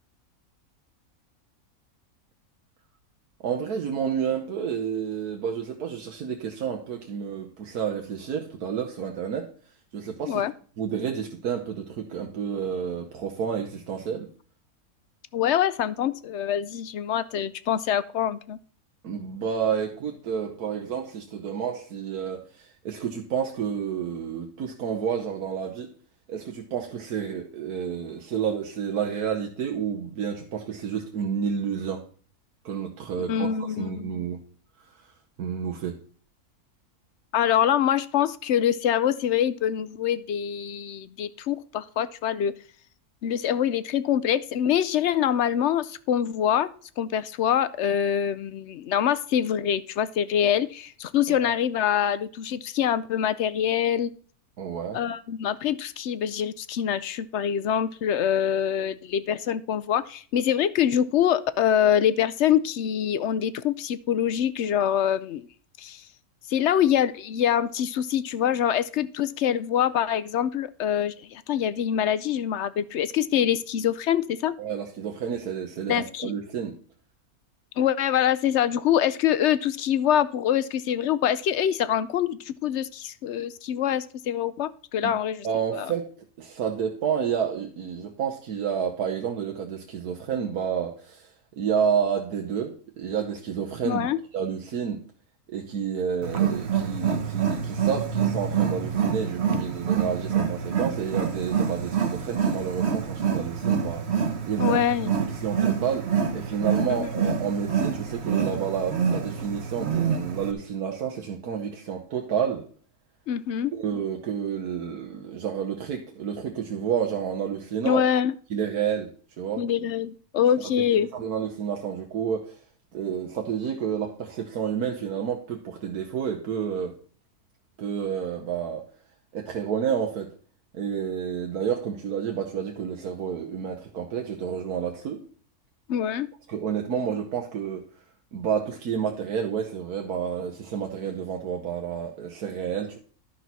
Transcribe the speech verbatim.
En vrai, je m'ennuie un peu et bah, je sais pas, je cherchais des questions un peu qui me poussaient à réfléchir tout à l'heure sur Internet. Je sais pas si tu Ouais. voudrais discuter un peu de trucs un peu euh, profonds et existentiels. Ouais, ouais, ça me tente. Euh, vas-y, dis-moi, t'es- tu pensais à quoi un peu? Bah écoute, euh, par exemple, si je te demande si euh, est-ce que tu penses que tout ce qu'on voit genre dans la vie, est-ce que tu penses que c'est euh, c'est la, c'est la réalité ou bien tu penses que c'est juste une illusion que notre euh, conscience nous, Hmm. nous, nous fait? Alors là, moi, je pense que le cerveau, c'est vrai, il peut nous jouer des, des tours parfois, tu vois, le, le cerveau, il est très complexe, mais je dirais normalement, ce qu'on voit, ce qu'on perçoit, euh, normalement, c'est vrai, tu vois, c'est réel, surtout si on arrive à le toucher, tout ce qui est un peu matériel. Ouais. Euh, Après, tout ce qui, bah, je dirais tout ce qui est nature, par exemple, euh, les personnes qu'on voit. Mais c'est vrai que du coup, euh, les personnes qui ont des troubles psychologiques, genre, euh, c'est là où il y a, il y a un petit souci, tu vois. Genre, est-ce que tout ce qu'elles voient, par exemple, euh, attends, il y avait une maladie, je ne me rappelle plus. Est-ce que c'était les schizophrènes, c'est ça? Ouais, la schizophrénie, c'est c'est les La gens qui schi- hallucinent. Ouais, voilà, c'est ça. Du coup, est-ce que eux, tout ce qu'ils voient, pour eux, est-ce que c'est vrai ou pas? Est-ce qu'eux, ils se rendent compte du coup de ce qu'ils euh, ce qu'ils voient, est-ce que c'est vrai ou pas? Parce que là, en vrai, je sais En pas. fait, ça dépend. Il y a, il- je pense qu'il y a, par exemple, le cas des schizophrènes, bah, il y a des deux. Il y a des schizophrènes Ouais. qui hallucinent et qui, euh, qui, qui, qui savent qu'ils sont en train d'halluciner, du coup, ils réagissent en conséquence. Et il y a des, bah, des schizophrènes qui, malheureusement, quand ils hallucinent, bah, ils vont être Ouais. en illusion totale. Et finalement, en, en médecine, tu sais que la, la, la définition d'une hallucination, c'est une conviction totale Mhm. que, que le- genre le truc, le truc que tu vois genre en hallucinant, Ouais, il est réel, tu il vois. est réel. C'est Ok. la définition d'une hallucination. Du coup, euh, ça te dit que la perception humaine finalement peut porter défaut et peut, euh, peut euh, bah, être erronée en fait. Et d'ailleurs, comme tu l'as dit, bah, tu as dit que le cerveau humain est très complexe, je te rejoins là-dessus. Ouais. Parce que honnêtement, moi je pense que bah, tout ce qui est matériel, ouais, c'est vrai, bah, si c'est matériel devant toi, bah, là, c'est réel.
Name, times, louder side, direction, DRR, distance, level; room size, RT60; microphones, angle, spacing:
voice 1, 3.4-9.5 9.9-10.4 10.8-14.3 19.0-25.9 26.3-32.0 32.6-34.4 34.8-36.0 51.4-51.5 54.6-55.0 74.6-76.7 85.0-85.1 85.4-86.1 86.4-95.0 95.5-104.8 105.2-112.7 113.7-118.0 118.5-119.1 119.4-119.6 120.6-120.7 121.1-122.6 122.9-126.9 127.8-128.9 129.3-130.3 130.7-135.2 136.5-137.8 138.3-143.0, right 7 dB, 85° right, 2 dB, 1.5 m, -30 dB
voice 2, 15.3-18.6 33.2-34.1 37.3-42.5 43.2-54.1 54.9-65.5 65.8-66.0 66.5-74.5 75.9-76.3 77.8-85.5 85.7-85.9 93.8-94.2 104.6-105.1 106.9-107.1 113.3-113.7 117.8-118.3 119.6-121.1 135.9-136.3, left 9 dB, 65° left, 15 dB, 0.7 m, -25 dB
Wild animals, 96.2-110.5, right 7 dB, 50° right, 1.3 m, -26 dB
11.5 x 6.1 x 4.0 m, 0.44 s
omnidirectional pair, 1.6 m